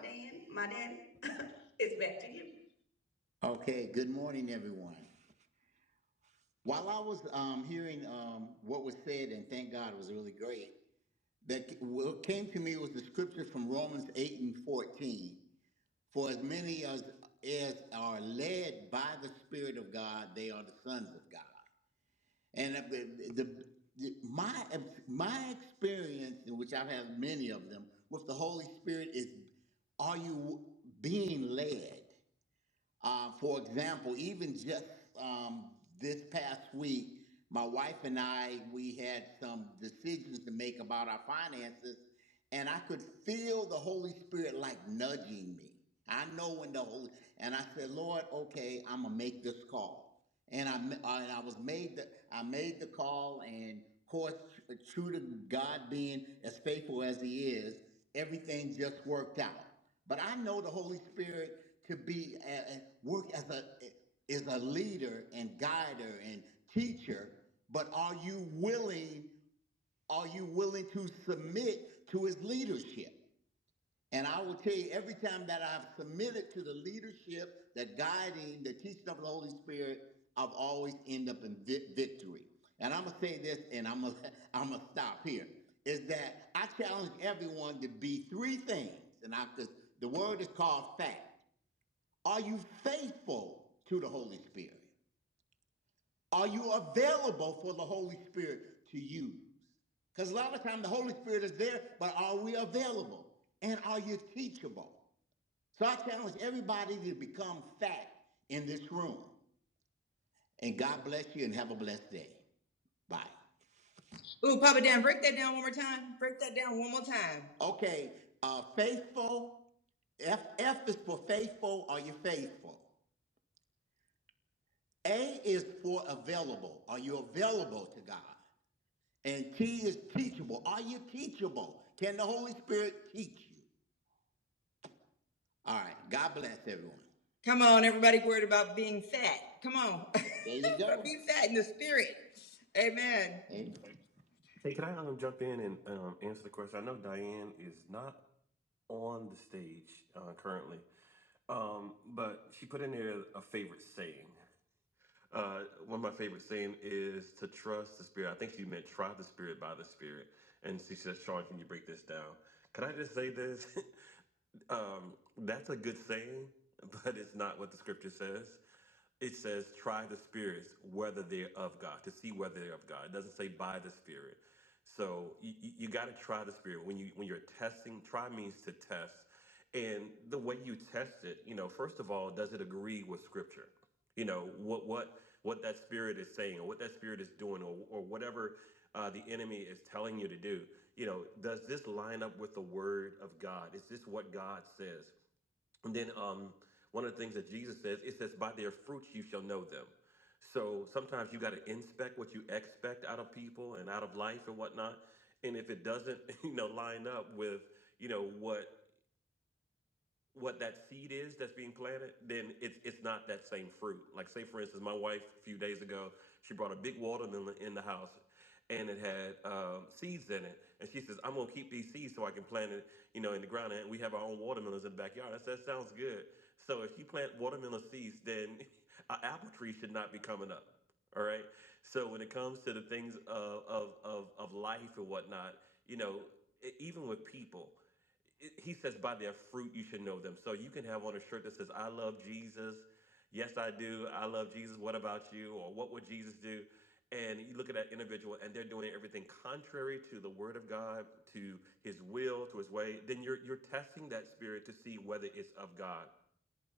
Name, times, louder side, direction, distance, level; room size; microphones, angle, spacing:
voice 1, 0.0-1.5 1.8-2.5, left 3 dB, 90° left, 4.9 m, -40 dB
voice 2, 3.4-5.1 6.6-10.7 11.5-15.4 16.1-17.2 17.4-21.6 22.5-23.6 24.0-27.9 28.1-29.5 30.0-32.0 33.0-37.1 37.5-42.0 42.5-45.7 46.1-50.0 50.5-53.8 54.1-57.8 58.1-59.7 60.1-61.5 61.8-63.9 64.3-67.3 67.7-69.3 70.1-73.1 74.1-77.5 77.8-80.0 80.4-82.5 82.8-85.5 85.9-89.7 90.0-91.2 92.2-93.5 93.9-94.8 96.3-98.6 98.9-99.4 100.2-103.2 103.6-104.9 105.8-108.1 108.5-109.3 110.6-112.3 113.1-113.3 114.1-114.2 117.6-119.5 120.2-122.8 125.0-128.4 129.2-133.6 135.6-137.0 140.5-141.1 143.5-144.0, right 2 dB, 40° right, 1.9 m, -39 dB
voice 3, 114.2-117.5 137.4-142.5 142.7-143.4, left 2 dB, 60° left, 2.1 m, -30 dB
voice 4, 144.6-148.1 148.9-154.5 155.3-164.2 164.7-166.5 166.8-183.7 184.2-195.1 195.8-208.7 210.3-230.6 231.1-236.3 236.6-237.7 238.4-256.1, right 1 dB, 15° right, 1.4 m, -44 dB
29.5 x 29.0 x 5.4 m
head